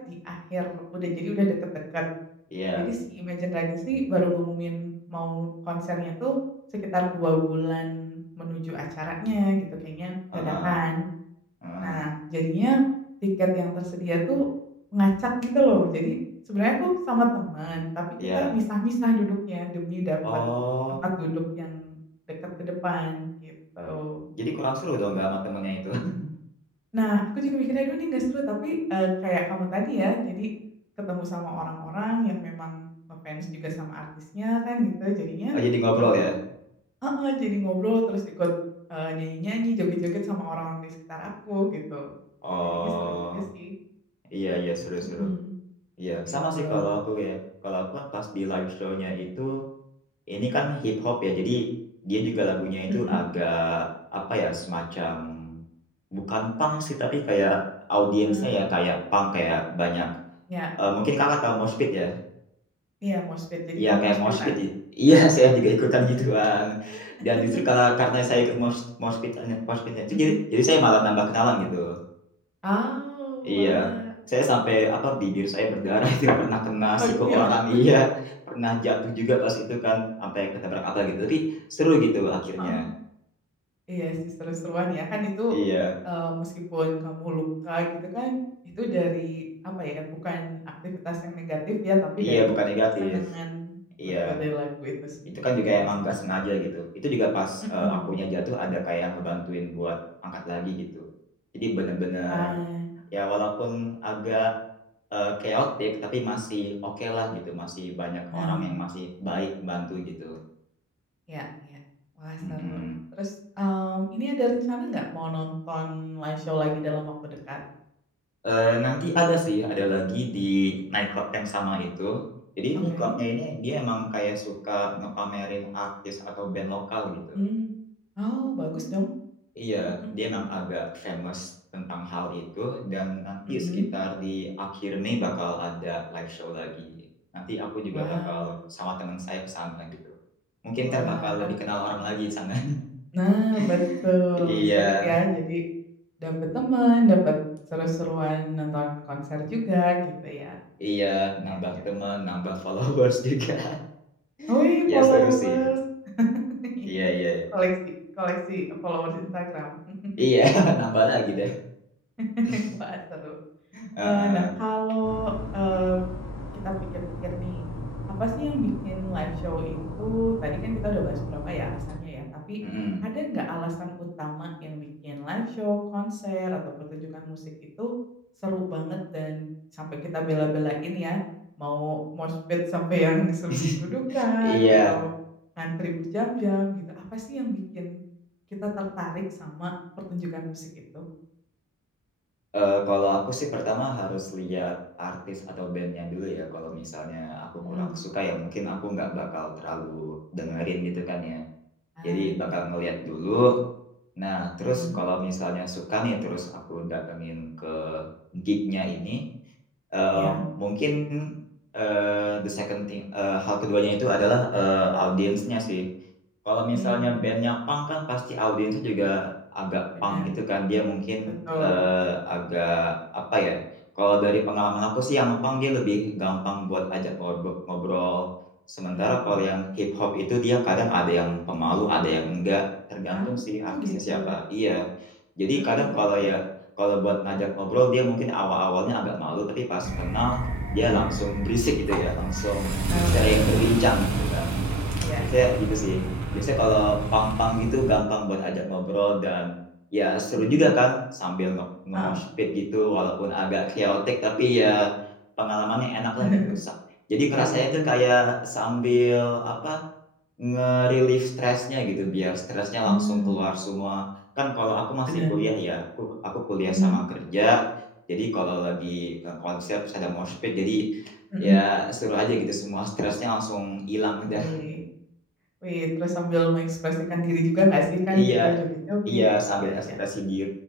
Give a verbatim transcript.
Di akhir udah jadi udah deket-deket. Jadi Iya. si Imagine Dragons nih baru ngumumin mau konsernya tuh sekitar dua bulan menuju acaranya gitu, kayaknya Heeh. dadakan. Heeh. Nah, jadinya tiket yang tersedia tuh ngacak gitu loh. Jadi sebenarnya tuh sama temen, tapi kita Iya. misah-misah duduknya demi dapat Oh. tempat duduk yang deket ke depan, gitu. Jadi kurang seru dong nggak sama temennya itu? Nah, aku juga mikirnya, "Aduh ini nggak seru," tapi, eee, kayak kamu tadi ya, jadi ketemu sama orang-orang yang memang nge-fans juga sama artisnya kan gitu, jadinya Oh, jadi ngobrol ya? heeh, jadi ngobrol terus ikut, eee, nyanyi-nyanyi, joget-joget sama orang-orang di sekitar aku gitu. Jadinya seru juga Oh. sih. Iya iya, seru seru. Mhm. Iya, sama sih Gitu. kalau aku ya, kalau aku kan pas di live show-nya itu, ini kan hip hop ya, jadi dia juga lagunya itu Mhm. agak, apa ya, semacam bukan punk sih, tapi kayak audiensnya ya Mmm. kayak punk, kayak banyak Ya. eee, mungkin Kakak tahu Moshpit ya? Iya, moshpit. Jadi Iya, kamu kayak moshpit moshpit-an? i iya, saya juga ikutan gituan. Dan justru kala karena saya ikut mosh moshpit-annya moshpit-nya itu jadi Mhm. jadi saya malah nambah kenalan gitu. Oh, Iya, wah. saya sampai, apa, bibir saya berdarah itu pernah kena Oh, siku demi orang ampun. iya, pernah jatuh juga pas itu kan, sampai ketabrak apa gitu, tapi seru gitu Heeh. akhirnya. Iya sih, seru-seruan ya, kan itu, Iya. eee, meskipun kamu luka gitu kan, itu dari, apa ya, bukan aktivitas yang negatif ya, tapi Iya, dari bukan negatif. kesenangan Iya. mendengarkan lagu itu Itu kan juga sendiri emang nggak sih. sengaja gitu. Itu juga pas, eee, Mhm. akunya jatuh ada kayak yang ngebantuin buat angkat lagi gitu. Jadi bener-bener, Ah. ya walaupun agak, eee, chaotic tapi masih okelah gitu, masih banyak orang yang Nah. masih baik bantu gitu. Iya iya. Wah, seru. Mhm. Terus, mmm, ini ada rencana nggak mau nonton live show lagi dalam waktu dekat? Eee, nanti ada sih, ada lagi di nightclub yang sama itu. Jadi ini Oke. klubnya ini dia emang kayak suka ngepamerin artis atau band lokal gitu. Mmm. Oh, bagus dong. Iya, Mhm. dia emang agak famous tentang hal itu dan nanti Mhm. sekitar di akhir Mei bakal ada live show lagi. Nanti aku juga bakal Wah. sama temen saya ke sana gitu. Mungkin entar bakal Wah. lebih kenal orang lagi di sana. Nah, betul. Seru Iya. ya, jadi dapet temen, dapet seru-seruan nonton konser juga gitu ya. Iya, Iya nambah iya. temen, nambah followers juga. Wih, Ya seru sih. followers. Iya Iya, iya. koleksi koleksi followers Instagram. Iya, nambah lagi deh. Wah, seru. Eee, nah Heeh. kalau, eee, kita pikir-pikir nih, apa sih yang bikin live show itu tadi kan kita udah bahas beberapa ya alasannya ya, tapi Mhm. ada nggak alasan utama yang bikin live show, konser, atau pertunjukan musik itu seru banget dan sampai kita bela-belain ya, mau moshpit sampai yang suruh duduk-dudukan Iya. atau ngantri berjam-jam gitu, apa sih yang bikin kita tertarik sama pertunjukan musik itu? Eee, kalau aku sih pertama harus lihat artis atau band-nya dulu ya, kalau misalnya aku kurang Mhm. suka ya mungkin aku nggak bakal terlalu dengerin gitu kan ya. Ah, Jadi bakal gitu. ngelihat dulu, nah terus Mhm. kalau misalnya suka nih terus aku datengin ke gig-nya ini, eee, Iya. mungkin, eee, the second thing eee, hal keduanya itu adalah, eee, audiensnya sih. Kalau misalnya Mmm. band-nya punk kan pasti audiensnya juga agak punk Bener. gitu kan, dia mungkin, Betul. eee, agak, apa ya, kalau dari pengalaman aku sih yang punk dia lebih gampang buat ajak ngobro ngobrol. Sementara kalau Mhm. yang hip hop itu dia kadang ada yang pemalu, ada yang enggak, tergantung sih Oh, artisnya gitu. siapa. Iya, jadi Ah, kadang kalau baiklah. ya kalau buat ngajak ngobrol dia mungkin awal-awalnya agak malu, tapi pas kenal dia langsung berisik gitu ya, langsung sering Oh. berbincang gitu kan. Iya iya. Biasanya gitu sih. Biasanya kalau punk-punk gitu gampang buat ajak ngobrol dan ya seru juga Mhm. kan sambil nge Heeh. nge-moshpit gitu walaupun agak chaotic tapi ya pengalamannya enaklah gitu sa jadi Iya ngerasanya iya. tuh kayak sambil, apa, nge-relief stresnya gitu biar stresnya langsung Mmm. keluar semua. Kan kalau aku masih Bener. kuliah ya, aku aku kuliah Mhm. sama kerja, jadi kalau lagi ke konser terus ada moshpit jadi Mhm. ya seru aja gitu semua stresnya langsung ilang udah. Wih. Wih, terus sambil mengekspresikan diri juga nggak sih? Kan Iya kita joget-joget. iya, sambil Iya iya. ekspresi diri.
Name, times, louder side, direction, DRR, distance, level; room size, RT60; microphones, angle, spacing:
voice 1, 0.0-1.5 1.9-2.0 2.7-6.4 6.9-11.0 11.8-12.8 13.4-14.4 14.9-16.1 16.5-18.0 18.3-20.2 20.9-21.9 22.6-24.3 26.9-30.5 31.1-32.9 33.2-34.0 34.3-35.6 36.1-36.2 37.0-38.5 38.9-42.1 42.7-43.7 45.2-45.5 46.2-46.8 53.0-53.2 58.3-58.6 60.5-60.7 63.0-64.1 64.4-64.5 70.2-70.3 72.6-74.1 77.0-77.8 82.6-82.9 83.9-85.5 86.0-88.4 88.8-90.6 91.0-92.5 93.0-93.8 94.0-95.5 95.8-95.9 97.8-98.2 102.3-102.9 108.3-108.7 111.3-111.8 112.2-112.8 113.2-117.6 122.9-123.1 127.3-127.7 128.2-129.1 130.0-130.5 133.5-133.8 137.9-138.6 140.9-141.5 143.1-144.6 145.0-145.6 146.2-147.3 147.7-150.6 151.5-151.8 154.5-155.8 156.8-156.9 157.5-159.7 162.5-163.4 164.0-166.1 166.6-166.7 167.3-167.6 168.2-172.6 173.0-176.6 176.9-177.4 177.8-177.9 178.4-179.4 179.8-179.9 180.1-181.2 181.6-185.1 185.6-188.0 188.6-188.7 189.0-189.7 190.1-190.7 190.9-191.0 197.6-197.9 202.0-202.6 204.6-205.0 210.1-210.4 216.7-217.2 219.9-220.3 221.5-221.8 228.9-229.4 233.1-234.4 235.5-236.3 240.7-241.0 242.9-243.7 245.0-245.5 245.9-246.0 250.4-250.7 251.9-252.1 256.2-256.4 257.3-258.0 262.8-263.5 265.1-265.3 266.7-267.0 271.3-271.6 274.2-274.8 275.6-279.2 279.6-280.0, equal, ahead, -4 dB, 1.3 m, -27 dB
voice 2, 2.5-2.8 10.3-10.7 11.6-12.1 18.2-18.5 20.2-21.0 24.4-26.3 35.5-36.4 42.4-43.5 44.3-45.3 46.0-49.6 50.3-51.6 52.0-55.6 56.1-57.6 57.9-60.1 60.8-62.2 63.8-64.7 65.0-72.0 73.4-73.9 74.3-78.1 78.5-82.9 85.5-85.9 92.2-93.2 94.0-94.4 95.3-100.0 100.2-101.1 101.5-102.5 103.1-104.5 105.1-110.4 112.4-113.0 118.4-121.1 121.3-122.2 122.6-127.4 129.6-137.0 137.3-140.1 140.6-142.8 143.6-144.0 144.4-145.1 150.8-153.8 154.4-154.5 154.9-155.6 156.9-157.4 160.2-161.6 163.7-164.5 172.6-173.0 183.5-183.8 184.4-184.9 192.5-201.4 202.0-203.5 204.2-208.1 208.3-209.2 209.9-211.3 211.7-215.9 216.4-219.3 219.5-223.6 224.0-228.3 228.7-232.6 232.9-236.4 236.8-240.4 240.7-242.8 243.1-244.5 245.0-249.5 249.9-254.9 255.4-256.5 257.1-259.8 260.4-264.0 264.4-266.1 266.5-267.0 267.3-267.6 268.1-271.1 271.4-274.6 278.1-278.5 279.1-280.5, equal, 25° left, -1 dB, 0.8 m, -25 dB
sound 1, 165.0-172.0, left 1 dB, 55° left, 0.6 m, -34 dB
sound 2, 239.8-248.0, right 2 dB, 60° right, 0.6 m, -28 dB
3.0 x 2.4 x 4.0 m, 0.72 s
wide cardioid pair, 80°, 31 cm